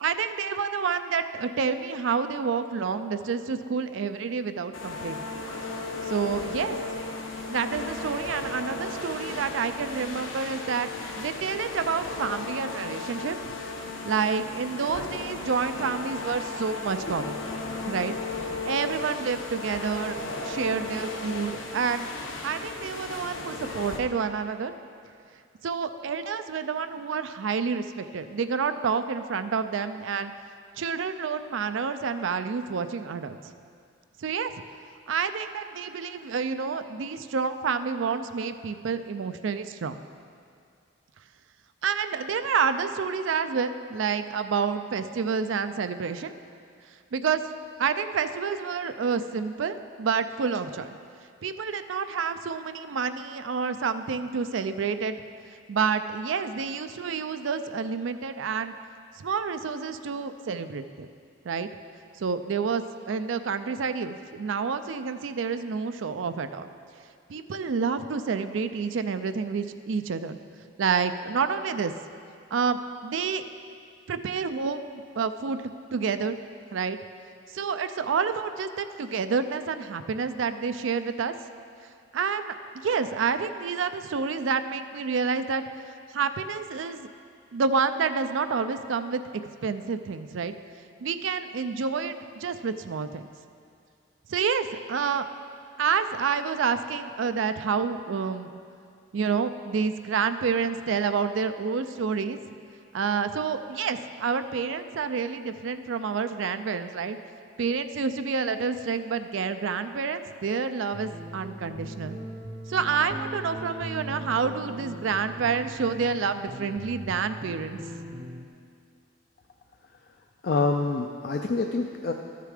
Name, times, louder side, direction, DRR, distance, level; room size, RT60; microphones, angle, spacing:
voice 1, 0.0-5.3 6.0-6.8 7.5-10.9 11.1-13.5 14.0-17.4 17.9-18.1 18.4-20.2 20.4-22.1 22.4-24.7 25.6-30.3 30.8-33.4 34.2-34.6 35.1-40.0 41.8-46.3 47.1-47.4 47.8-50.9 51.4-55.2 55.7-58.8 59.2-61.1 61.5-61.7 62.2-66.7 67.3-70.4 70.8-71.9 72.5-73.4 74.1-75.6 75.9-76.4 76.7-77.0 77.5-81.3 82.1-85.6 86.1-87.1 87.5-89.2 89.6-90.5 91.0-93.3 94.3-95.3 95.8-98.6 99.1-102.4 102.9-107.2 107.6-112.2 112.7-117.8, right 5 dB, 75° right, 10 dB, 0.4 m, -28 dB
sound 1, 4.7-24.0, left 2 dB, 80° left, 1.1 m, -35 dB
sound 2, 110.9-118.5, right 1 dB, 35° right, 0.7 m, -40 dB
voice 2, 120.4-122.1, left 3 dB, 50° left, 3 dB, 0.4 m, -26 dB
13.0 x 6.7 x 5.0 m, 2.3 s
head